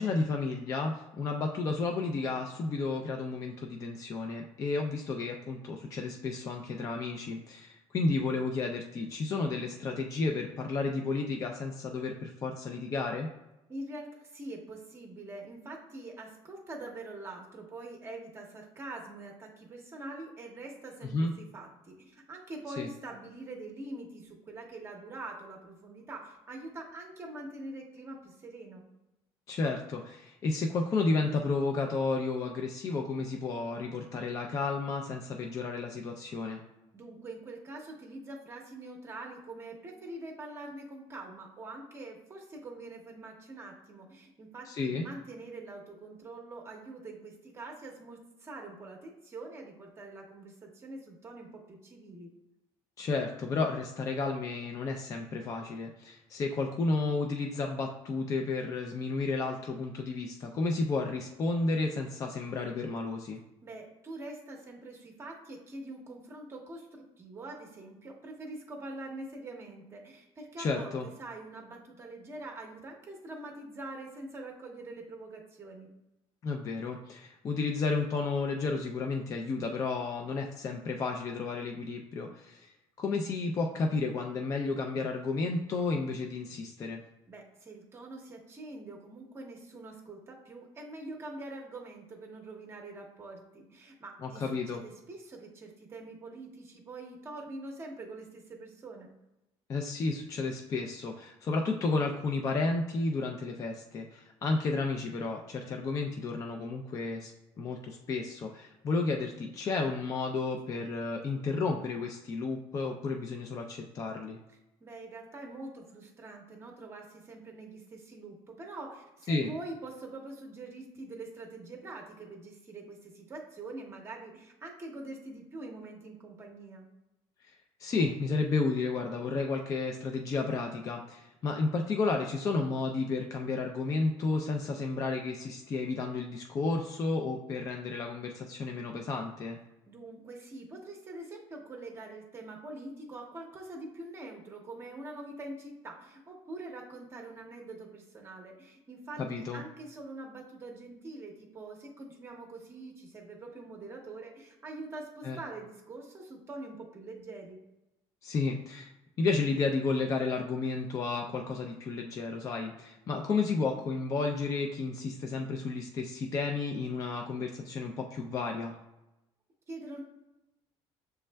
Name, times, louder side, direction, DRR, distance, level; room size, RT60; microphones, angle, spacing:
voice 1, 0.0-13.3 21.1-21.3 22.8-22.9 29.5-36.6 44.7-45.1 53.0-63.4 70.6-71.1 76.4-82.7 83.0-87.0 94.2-94.8 99.7-107.3 107.6-114.4 119.3-119.5 127.8-139.6 149.2-149.6 155.2-155.4 158.2-158.9 159.2-168.8, left 3 dB, 30° left, 3 dB, 0.3 m, -32 dB
voice 2, 13.7-28.8 36.9-52.3 63.6-75.9 87.3-99.1 114.5-126.8 139.9-157.6 169.7-170.0, right 2 dB, 25° right, 1 dB, 0.7 m, -44 dB
6.2 x 3.3 x 2.2 m, 0.95 s
cardioid pair, 145°, 11 cm